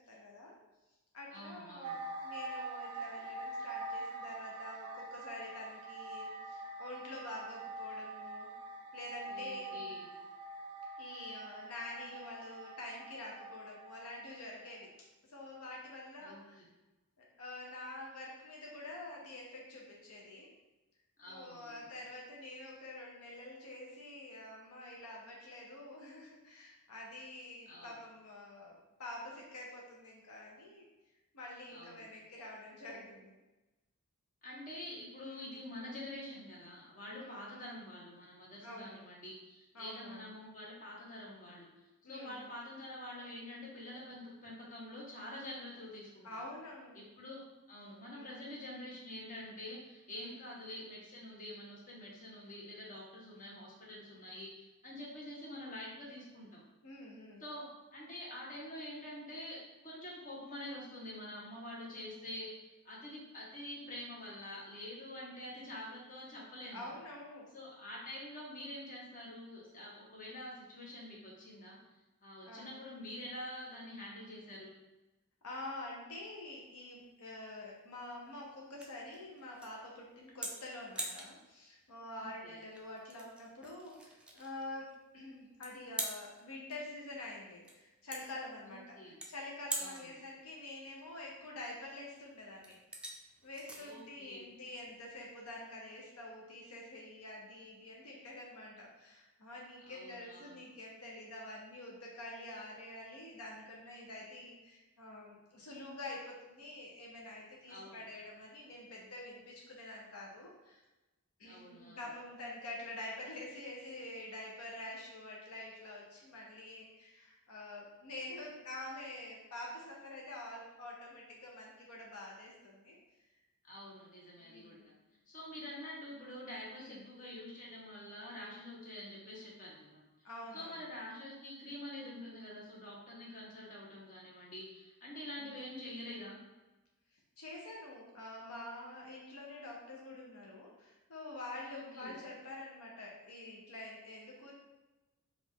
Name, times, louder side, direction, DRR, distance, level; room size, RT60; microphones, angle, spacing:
voice 1, 0.1-0.6 1.1-8.5 8.9-9.9 11.0-14.9 15.3-16.7 17.2-20.5 21.3-30.9 31.3-33.4 35.2-35.6 37.2-37.7 38.6-39.1 39.7-40.3 42.0-42.5 46.2-47.0 48.1-48.4 50.1-50.4 56.8-57.4 66.7-67.5 72.4-72.8 75.4-110.8 111.4-123.0 124.4-124.9 126.7-127.1 130.2-130.7 135.4-135.6 137.4-144.5, left 2 dB, 80° left, -2 dB, 0.8 m, -47 dB
voice 2, 1.3-2.0 9.2-10.1 16.2-16.4 21.2-21.9 27.7-28.0 31.7-32.1 34.4-41.7 42.0-46.4 46.9-56.6 57.4-59.6 59.8-66.9 67.5-71.8 72.2-74.7 82.1-82.5 88.7-89.2 89.8-90.1 93.8-94.5 99.9-100.6 107.7-108.0 111.4-112.0 123.6-124.8 125.3-130.0 130.5-136.4 141.7-142.2, left 1 dB, 35° left, -4 dB, 1.2 m, -47 dB
sound 1, 1.8-14.3 14.6-14.8, right 2 dB, 80° right, 0.4 m, -44 dB
sound 2, 76.5-95.3, right 2 dB, 5° right, 0.4 m, -47 dB
5.0 x 2.5 x 3.6 m, 1.1 s
head